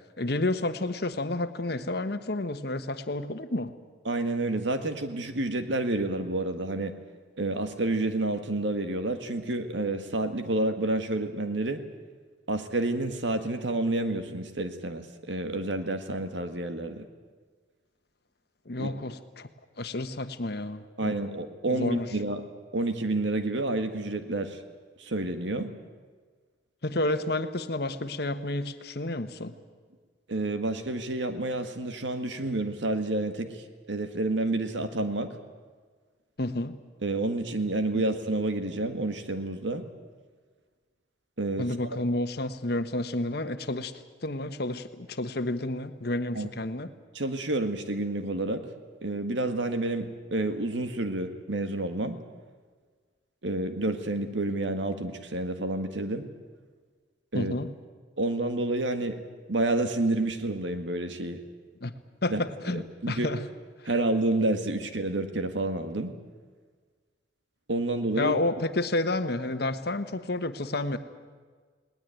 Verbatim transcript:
E, geliyorsam, çalışıyorsam da hakkım neyse vermek zorundasın. Öyle saçmalık olur mu? Aynen öyle. Zaten çok düşük ücretler veriyorlar bu arada. Hani e, asgari ücretin altında veriyorlar. Çünkü e, saatlik olarak branş öğretmenleri asgarinin saatini tamamlayamıyorsun ister istemez. E, özel dershane tarzı yerlerde. Yok, o çok aşırı saçma ya. Aynen o- on bin Zormuş. lira, on iki bin lira gibi aylık ücretler söyleniyor. Peki öğretmenlik dışında başka bir şey yapmayı hiç düşünmüyor musun? E, başka bir şey yapmayı aslında şu an düşünmüyorum. Sadece yani tek hedeflerimden birisi atanmak. Hı hı. E, onun için yani bu yaz sınava gireceğim on üç Temmuz'da. E, Hadi bakalım, bol şans diliyorum sana şimdiden. E, çalıştın mı? Çalış, çalışabildin mi? Güveniyor musun kendine? Çalışıyorum işte günlük olarak. E, biraz da hani benim e, uzun sürdü mezun olmam. E, dört senelik bölümü yani altı buçuk senede falan bitirdim. Hı E, hı. Ondan dolayı hani bayağı da sindirmiş durumdayım böyle şeyi. Dersleri. Çünkü her aldığım dersi üç kere dört kere falan aldım. Ondan Ya dolayı o peki şeyden mi? Hani dersler mi çok zor, yoksa sen mi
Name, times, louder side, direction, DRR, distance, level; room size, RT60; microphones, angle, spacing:
voice 1, 0.2-3.7 18.7-19.5 19.8-21.1 21.7-22.1 26.8-29.5 36.4-36.8 37.9-38.0 41.6-46.9 57.3-57.7 61.8-63.5 68.1-71.0, left 2 dB, 60° left, 10 dB, 1.2 m, -30 dB
voice 2, 4.1-6.9 7.4-11.8 12.5-17.1 18.8-18.9 21.0-22.4 22.7-24.6 25.0-25.7 30.3-35.3 37.0-39.8 41.4-41.7 46.4-46.5 47.1-48.6 49.0-52.2 53.4-56.3 57.3-57.5 58.2-59.2 59.5-61.4 62.3-62.4 62.7-63.3 63.9-66.1 67.7-68.4, right 2 dB, 75° right, 8 dB, 1.8 m, -29 dB
20.0 x 19.0 x 9.2 m, 1.5 s
head